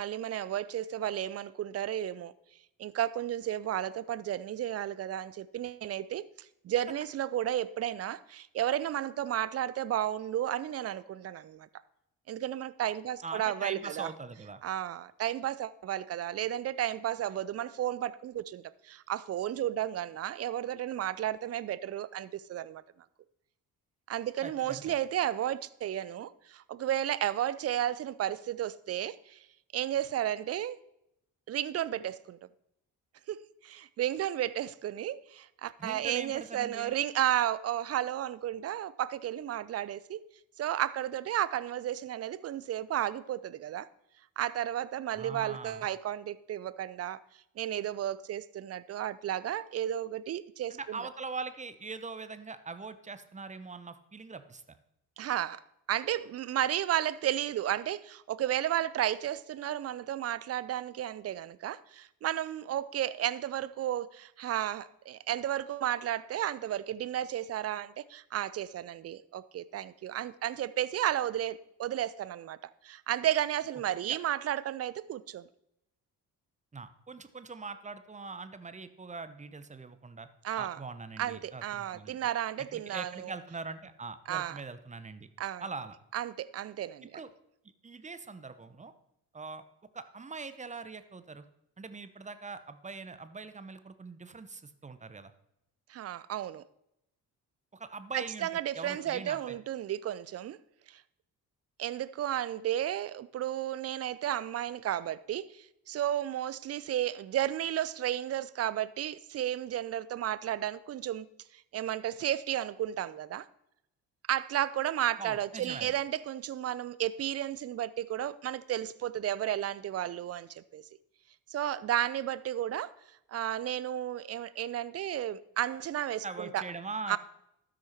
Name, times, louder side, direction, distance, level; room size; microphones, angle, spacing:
voice 1, 0.0-2.3 2.8-11.7 12.3-14.1 14.6-22.8 24.1-29.4 29.7-30.8 31.5-32.4 33.3-33.4 33.6-40.2 40.6-43.9 44.4-47.2 47.6-51.0 55.2-55.6 55.9-72.6 72.8-75.5 80.4-80.8 81.2-83.3 84.3-84.6 85.4-85.6 86.1-87.2 95.9-96.6 98.1-100.6 100.9-101.0 101.8-111.3 111.5-113.5 114.3-120.8 121.5-122.9 123.3-126.6 127.1-127.2, right 11 dB, 30° right, 0.5 m, -33 dB
voice 2, 13.2-14.6 24.4-24.9 35.8-36.9 45.1-45.9 50.7-54.8 74.0-74.2 76.7-80.3 80.5-82.2 82.7-85.3 85.6-86.0 87.1-87.3 87.8-88.9 89.3-89.6 89.9-91.4 91.8-95.3 97.7-98.5 98.7-99.6 115.2-115.9 126.2-127.2, right 4 dB, 15° right, 0.8 m, -42 dB
12.5 x 6.4 x 4.3 m
figure-of-eight pair, 40°, 48 cm